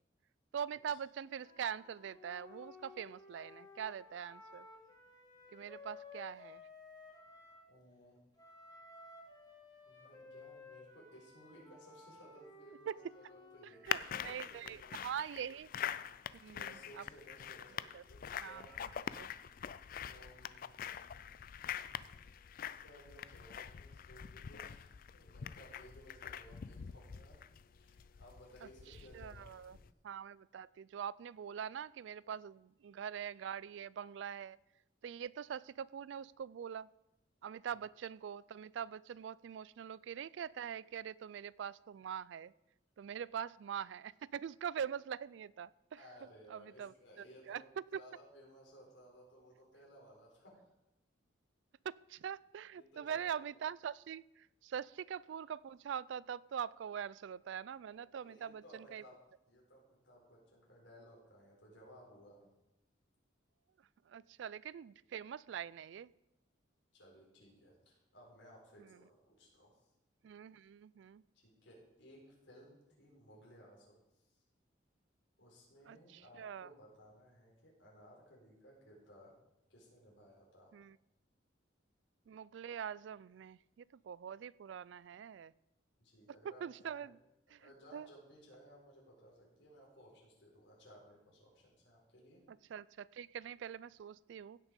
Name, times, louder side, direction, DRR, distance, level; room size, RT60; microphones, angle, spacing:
voice 1, 0.5-4.7 5.5-6.6 12.9-13.0 13.8-14.0 14.2-15.7 16.3-17.0 17.9-18.0 18.4-18.7 19.2-19.3 28.6-28.7 29.1-29.8 30.0-34.6 35.0-36.9 37.4-42.5 43.0-46.0 46.5-47.6 47.9-48.0 51.8-59.0 64.1-66.1 68.8-69.0 70.2-71.2 75.9-76.7 80.7-81.0 82.3-85.5 86.4-87.2 87.5-88.1 92.5-94.6, right 8 dB, 70° right, 22 dB, 0.3 m, -43 dB
Wind instrument woodwind instrument, 1.2-7.6 8.4-14.4, left 3 dB, 20° left, 2.0 m, -56 dB
voice 2, 7.7-8.2 9.8-15.0 16.5-18.7 20.0-20.9 22.6-27.4 27.7-29.8 46.0-47.7 48.0-50.7 52.7-53.6 57.9-59.2 59.5-62.5 66.9-69.8 71.3-74.3 75.4-79.3 79.7-80.7 86.0-87.2 87.6-92.4, equal, 75° left, -2 dB, 4.4 m, -59 dB
sound 1, 13.9-29.9, left 9 dB, 50° left, 0.4 m, -45 dB
16.0 x 6.1 x 5.2 m, 0.91 s
head